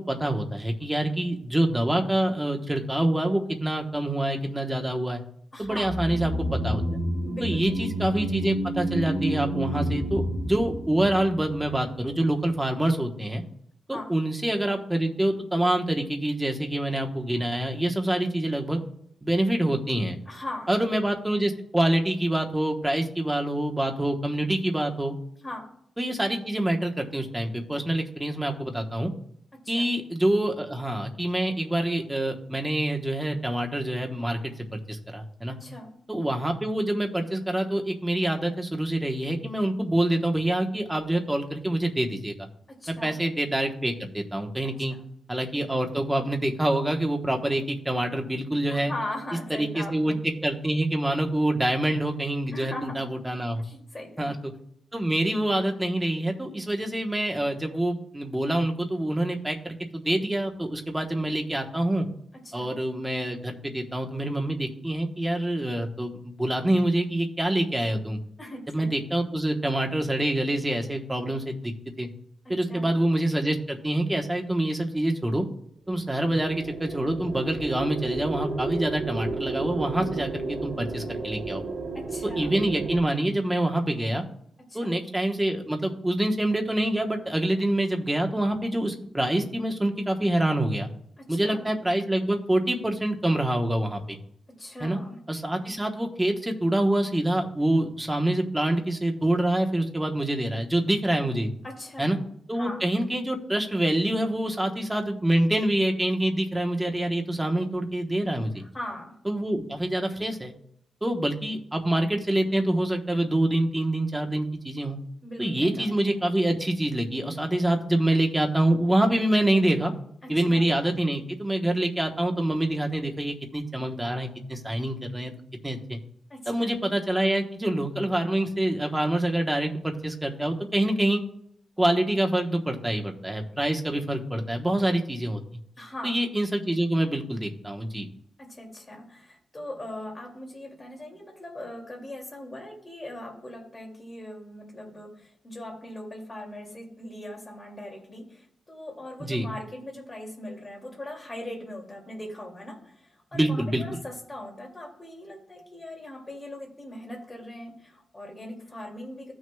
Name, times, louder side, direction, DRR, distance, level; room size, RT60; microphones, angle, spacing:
voice 1, 0.1-5.2 5.6-6.8 7.4-13.4 13.9-18.8 19.2-20.2 20.7-25.1 26.0-29.1 29.7-34.4 34.7-35.6 36.1-42.5 42.9-45.0 45.3-48.9 49.5-50.1 50.4-53.6 54.2-54.4 54.9-62.1 62.5-68.2 68.7-71.7 72.0-72.1 72.5-75.4 75.9-81.6 82.4-84.2 84.7-90.9 91.3-94.2 94.8-95.0 95.3-101.5 102.0-102.2 102.5-108.6 109.2-110.5 111.0-115.0 115.4-119.9 120.3-125.3 125.6-126.0 126.5-131.2 131.8-135.4 136.0-138.1 149.2-149.5 153.3-153.8, right 1 dB, 10° right, 3 dB, 1.1 m, -26 dB
voice 2, 5.5-5.9 7.2-7.6 13.9-14.1 20.3-20.7 25.4-25.6 29.6-29.8 35.6-35.9 42.8-43.2 44.9-45.0 48.7-50.2 52.5-52.9 53.6-54.3 62.4-62.7 68.4-68.9 72.4-72.9 81.9-82.5 84.7-84.9 91.2-91.7 94.6-95.2 101.6-102.1 102.5-102.8 108.6-109.1 115.2-116.1 120.2-120.7 126.3-126.8 135.8-136.1 138.4-159.3, left 1 dB, 25° left, 0 dB, 2.6 m, -40 dB
sound 1, 5.7-12.1 12.4-12.5, equal, 85° right, 2.2 m, -30 dB
sound 2, 75.9-83.0, right 3 dB, 50° right, 1.5 m, -33 dB
15.5 x 6.3 x 2.3 m, 0.71 s
wide cardioid pair, 115°, 0 cm